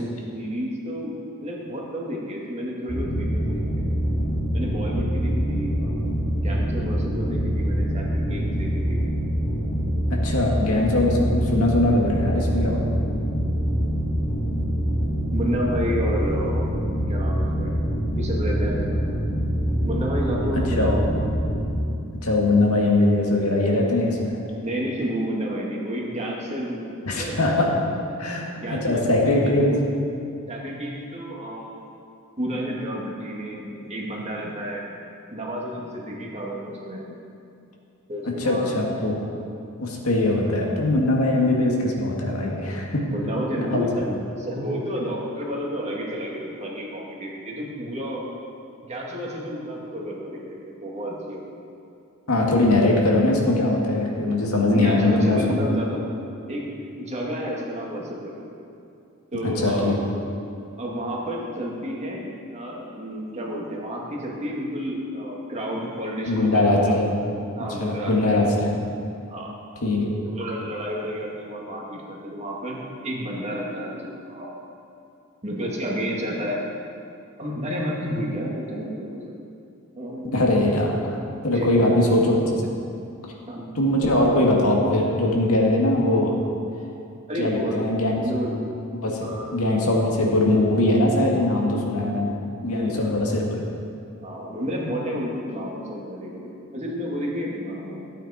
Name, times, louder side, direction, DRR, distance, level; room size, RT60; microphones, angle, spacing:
voice 1, 0.3-3.8 4.5-9.0 10.2-10.6 15.3-16.7 17.1-17.8 18.1-19.0 19.7-21.1 24.5-27.4 28.5-29.8 30.5-31.8 32.4-34.8 35.3-37.1 38.1-38.8 43.1-48.2 48.9-51.4 54.7-56.1 56.5-56.6 57.0-58.5 59.3-60.1 60.8-67.0 67.5-68.4 69.2-69.5 70.2-74.6 75.4-76.6 77.4-79.3 80.0-80.6 81.5-82.0 83.5-83.7 87.3-87.9 88.2-88.6 89.2-89.5 92.7-93.2 94.2-98.0, equal, 30° right, -3 dB, 1.9 m, -31 dB
sound 1, 2.9-21.8, equal, 30° left, 1.7 m, -25 dB
voice 2, 10.1-12.8 20.8-20.9 22.2-24.4 27.1-27.7 28.2-29.8 38.4-39.2 39.8-43.0 43.6-43.9 52.3-55.4 59.4-60.0 66.3-67.1 67.6-68.8 69.8-70.1 80.2-81.0 81.4-82.6 83.8-86.4 87.4-88.2 88.9-93.5, left 1 dB, 85° left, -1 dB, 2.0 m, -21 dB
14.5 x 9.2 x 4.3 m, 2.5 s
head